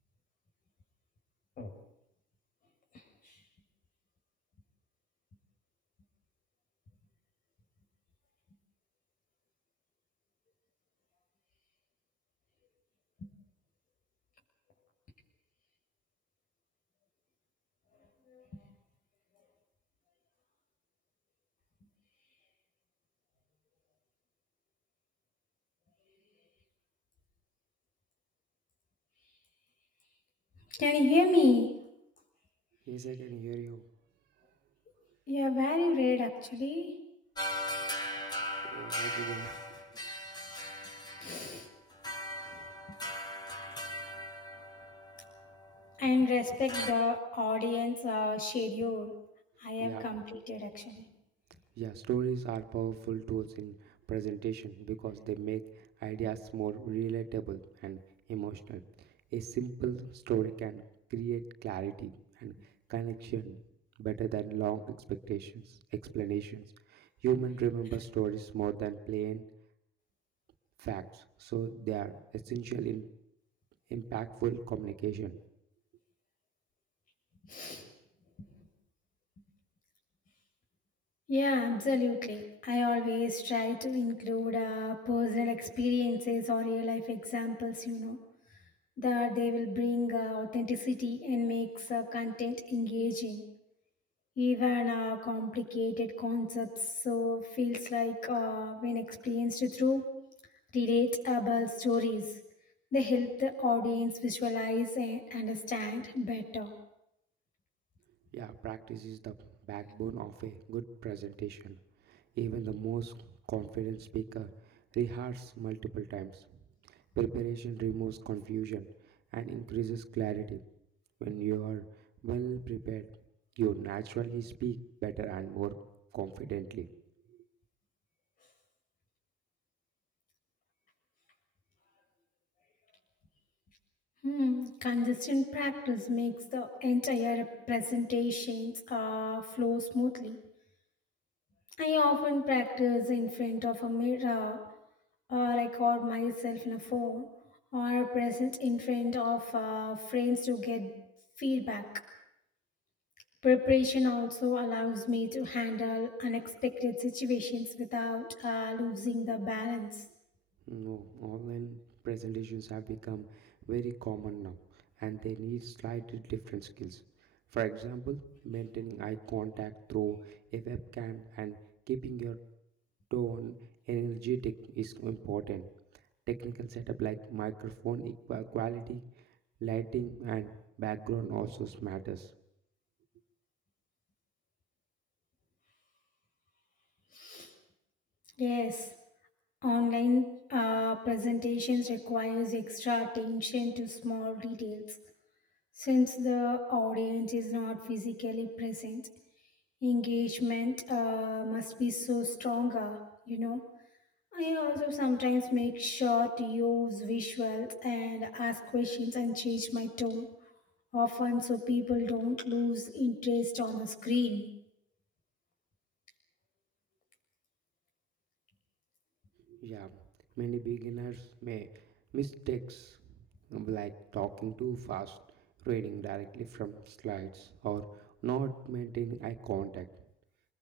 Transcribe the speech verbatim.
Can you hear me? Yes, I can hear you. Yeah, very red actually. Oh, I didn't. And respect the audience uh, schedule. I have Yeah, completed actually. yeah. Stories are powerful tools in presentation because they make ideas more relatable and emotional. A simple story can create clarity and connection better than long expectations explanations. Humans remember stories more than plain facts, so they are essential in impactful communication. Yeah, absolutely. I always try to include uh, personal experiences or real life examples, you know, that they will bring uh, authenticity and makes uh, content engaging. Even uh, complicated concepts, so feels like uh, when experienced through relatable stories, they help the audience visualize and understand better. Yeah, practice is the backbone of a good presentation. Even the most confident speaker rehearses multiple times. Preparation removes confusion and increases clarity. When you are well prepared, you naturally speak better and more confidently. Hmm. Consistent practice makes the entire presentations uh, flow smoothly. I often practice in front of a mirror or record myself in a phone or present in front of uh, friends to get feedback. Preparation also allows me to handle unexpected situations without uh, losing the balance. No, online presentations have become very common now and they need slightly different skills. For example, maintaining eye contact through a webcam and keeping your tone energetic is important. Technical setup like microphone equa- quality, lighting, and background also matters. Yes, online uh, presentations requires extra attention to small details. Since the audience is not physically present, engagement uh, must be so stronger, you know. I also sometimes make sure to use visuals and ask questions and change my tone often so people don't lose interest on the screen. Yeah, many beginners may mistakes um, like talking too fast, reading directly from slides, or not maintaining eye contact.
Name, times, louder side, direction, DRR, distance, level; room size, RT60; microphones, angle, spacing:
voice 1, 30.8-31.7 35.3-36.9 41.2-41.7 46.0-49.1 49.6-51.0 77.5-77.8 81.3-88.2 89.0-93.4 94.4-96.7 97.0-100.1 100.7-102.2 102.9-106.7 134.2-140.4 141.8-144.6 145.3-147.3 147.7-150.9 151.4-151.8 153.4-159.9 187.1-187.5 188.4-188.9 189.6-194.8 195.8-199.0 199.8-203.0 203.3-203.6 204.3-210.3 210.9-214.5, left 3 dB, 55° left, 5 dB, 6.7 m, -31 dB
voice 2, 32.9-33.8 38.7-39.6 49.8-50.1 51.8-58.0 58.3-58.8 59.3-60.8 61.1-62.5 62.9-63.6 64.0-65.8 66.1-66.6 66.9-69.4 70.8-72.2 72.5-73.1 73.9-75.4 108.3-109.3 109.7-111.8 112.1-113.1 113.5-116.4 117.2-118.9 119.3-120.6 121.2-121.8 122.2-123.0 123.6-124.8 125.0-125.7 126.1-126.9 160.7-161.8 162.0-164.6 165.0-167.0 167.5-171.6 171.9-172.4 173.1-173.5 173.9-175.6 176.3-179.0 179.6-180.5 180.8-182.3 219.5-219.9 220.4-221.7 222.1-223.0 223.5-225.2 225.6-229.9, right 10 dB, 70° right, 8 dB, 1.9 m, -36 dB
sound 1, 37.4-46.0 46.7-46.9, equal, 25° left, 4.3 m, -39 dB
26.5 x 21.5 x 8.0 m, 0.79 s
cardioid pair, 110°, 17 cm